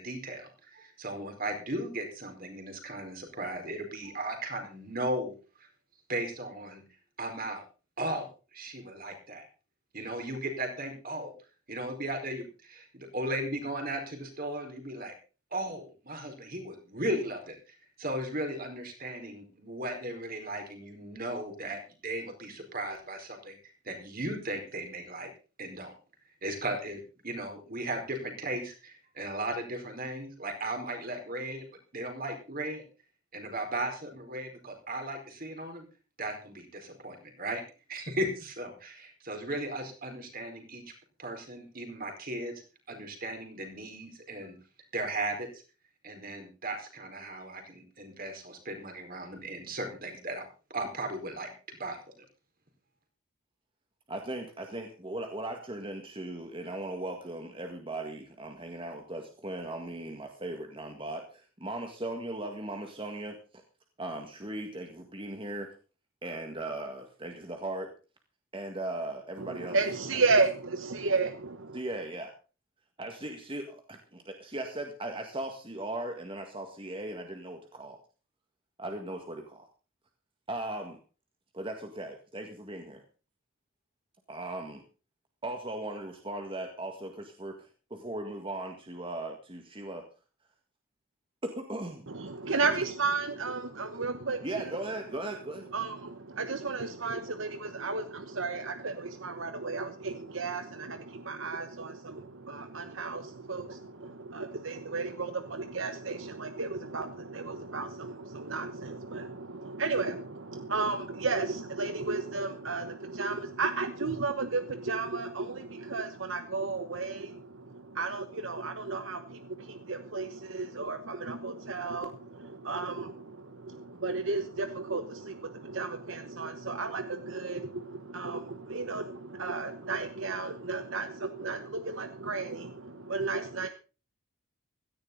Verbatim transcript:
detailed. So if I do get something and it's kind of a surprise, it'll be, I kind of know based on I'm out, oh, she would like that. You know, you get that thing, oh, you know, it'll be out there, you, the old lady be going out to the store and you'd be like, oh, my husband, he would really love it. So it's really understanding what they really like, and you know that they ain't gonna be surprised by something that you think they may like and don't. It's cause, it, you know, we have different tastes and a lot of different things. Like I might like red, but they don't like red. And if I buy something red because I like to see it on them, that's gonna be disappointment, right? so, so it's really us understanding each person, even my kids, understanding the needs and their habits. And then that's kind of how I can invest or spend money around them in certain things that I, I probably would like to buy for them. I think I think what what I've turned into, and I want to welcome everybody um, hanging out with us. Quinn, I mean, my favorite non-bot. Mama Sonia, love you, Mama Sonia. Um, Sheree, thank you for being here, and uh, thank you for the heart. And uh, everybody else. And C A, the C A. C A, yeah. I see, see, see. I said I, I saw C R and then I saw C A and I didn't know what to call. I didn't know what to call. Um, but that's okay. Thank you for being here. Um, also, I wanted to respond to that. Also, Christopher, before we move on to uh, to Sheila. Can I respond um, um real quick? Yeah, go ahead. Go ahead. Go ahead. Um, I just want to respond to Lady Wisdom. I was. I'm sorry. I couldn't respond right away. I was getting gas, and I had to keep my eyes on some uh, unhoused folks because uh, they the way they rolled up on the gas station like they was about the, they was about some some nonsense. But anyway, um, yes, Lady Wisdom. Uh, the pajamas. I, I do love a good pajama only because when I go away, I don't. You know, I don't know how people keep their places or if I'm in a hotel. Um, But it is difficult to sleep with the pajama pants on, so I like a good, um, you know, uh, nightgown. Not not some, not looking like a granny, but a nice night.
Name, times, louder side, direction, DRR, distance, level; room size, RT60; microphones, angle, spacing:
voice 1, 0.0-5.3 6.1-6.8 7.2-7.6 8.0-9.5 9.9-11.3 11.7-15.1 15.5-17.6 18.0-23.6 23.8-25.3 25.6-25.9 26.4-31.6 31.9-32.8 33.3-35.8 36.2-37.6 37.9-40.9 41.2-42.6 42.9-44.6 44.9-45.6 46.0-52.0, right 1 dB, 40° right, 4 dB, 4.6 m, -36 dB
voice 2, 54.1-63.6 64.0-65.7 66.2-67.9 68.5-69.8 71.7-72.3 73.0-78.0 78.8-79.7 80.5-81.0 81.5-83.0 84.3-84.8 85.4-90.1 91.4-92.1 92.6-92.7 94.4-95.7, right 1 dB, 25° right, 4 dB, 1.8 m, -38 dB
voice 3, 69.4-71.8 92.1-94.8 95.7-133.7, right 3 dB, 65° right, 9 dB, 1.1 m, -33 dB
17.0 x 14.0 x 3.9 m, 0.34 s
head